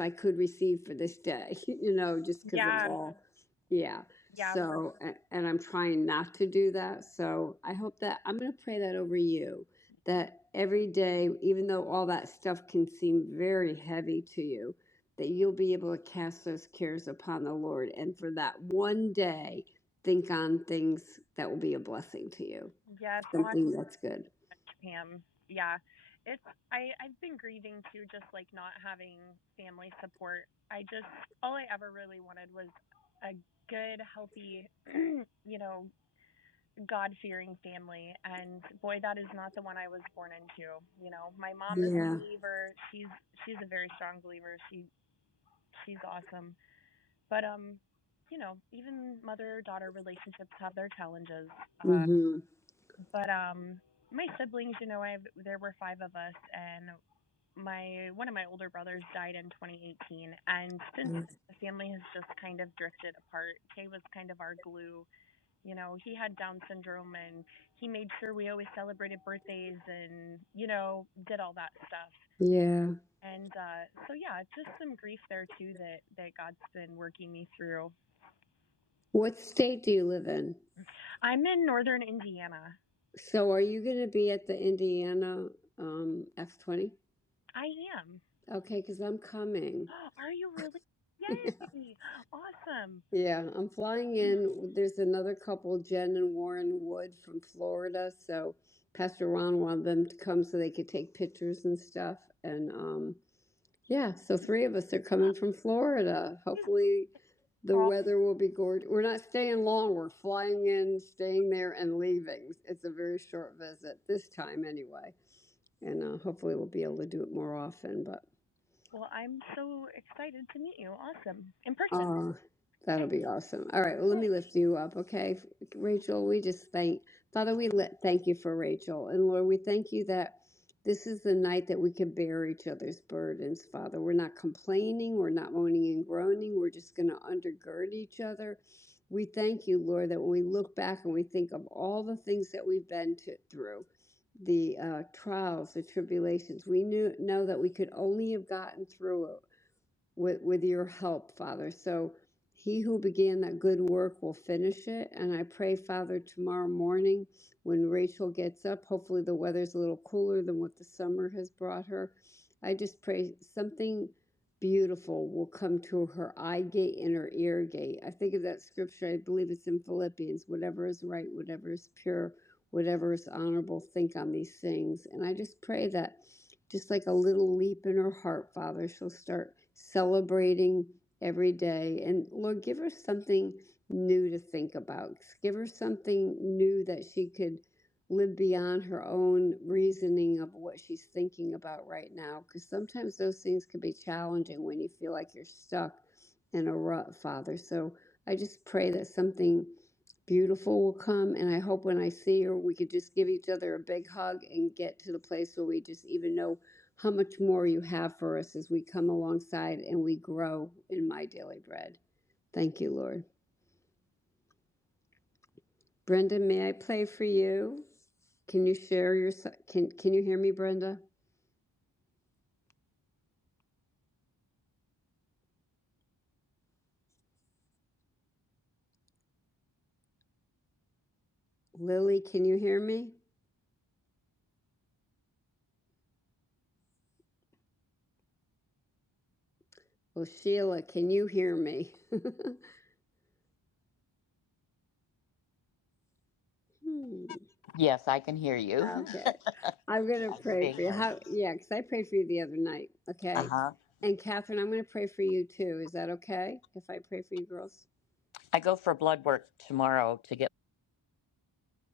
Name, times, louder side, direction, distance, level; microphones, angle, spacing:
voice 1, 0.0-3.1 3.7-4.0 4.5-9.6 10.1-14.7 15.2-19.6 20.0-22.7 23.3-24.3 41.7-42.2 51.8-52.4 61.0-61.2 72.4-73.0 79.1-80.6 83.1-87.0 88.5-89.9 91.3-91.5 93.1-98.5 98.9-102.2 102.4-103.1 103.9-107.0 107.6-115.1 115.8-118.2 121.9-122.3 122.9-130.3 130.8-143.8 144.4-149.4 150.2-152.2 152.6-157.3 157.6-160.7 161.0-162.1 162.6-164.1 164.6-172.4 172.7-176.2 176.7-179.5 179.8-180.9 181.2-183.6 183.9-187.6 188.1-196.0 196.5-198.0 198.3-199.8 200.3-211.9 212.5-213.2 216.1-217.9 218.5-221.0 231.7-233.2 240.2-242.8 246.8-247.4 248.8-249.3 249.9-253.5 254.0-256.6 256.9-257.7, left 2 dB, 5° left, 0.8 m, -32 dB
voice 2, 2.4-3.0 4.3-4.6 22.9-23.5 24.8-25.2 25.5-32.7 33.2-33.4 33.7-35.9 36.8-44.9 45.7-46.8 47.3-47.8 48.3-52.1 53.0-53.8 54.1-57.0 57.6-61.2 61.5-65.2 65.6-72.1 73.2-77.9 78.2-78.3 80.8-82.8 87.5-88.2 89.9-90.8 91.2-93.0 94.2-94.4 104.4-104.5 105.2-105.3 106.5-106.7 107.7-107.9 118.9-122.1 123.0-123.1 124.1-124.3, left 7 dB, 55° left, 0.8 m, -40 dB
voice 3, 247.7-249.7 250.6-251.1 253.3-253.7 258.5-260.5, left 12 dB, 80° left, 0.5 m, -30 dB
wide cardioid pair, 55°, 48 cm